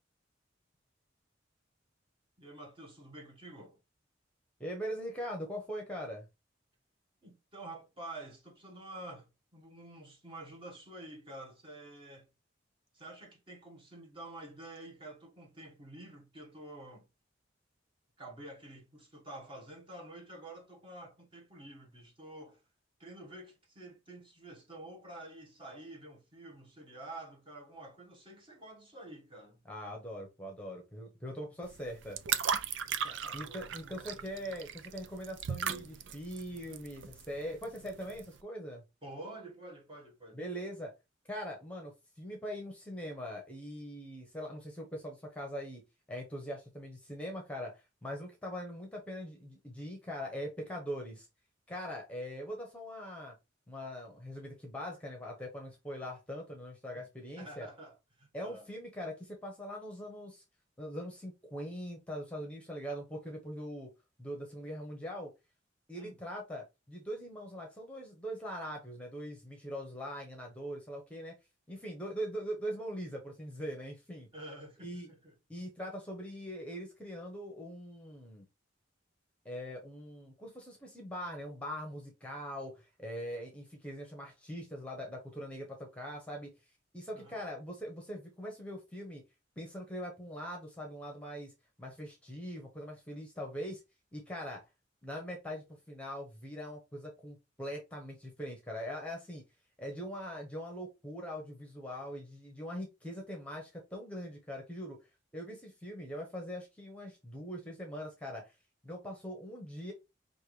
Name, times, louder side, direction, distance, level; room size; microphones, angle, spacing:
voice 1, 2.4-3.8 7.2-12.3 12.9-17.1 18.2-22.6 23.0-29.6 32.9-34.1 39.0-40.4 56.9-57.0 57.4-58.7 65.9-66.2 74.3-75.3 87.1-87.4, right 1 dB, 25° right, 1.4 m, -49 dB
voice 2, 4.6-6.3 29.7-32.2 33.3-38.8 40.3-40.9 41.3-45.8 46.1-51.3 51.7-53.3 53.7-57.7 58.3-60.4 60.8-63.9 64.2-65.3 65.9-71.3 71.7-74.3 74.8-75.1 75.5-78.4 79.4-86.5 86.9-89.2 89.6-91.5 91.8-93.8 94.1-94.6 95.0-99.4 99.8-105.0 105.3-108.5 108.8-109.9, equal, 5° left, 1.0 m, -42 dB
sound 1, 31.6-38.4, right 7 dB, 70° right, 0.5 m, -37 dB
5.5 x 2.7 x 3.2 m
head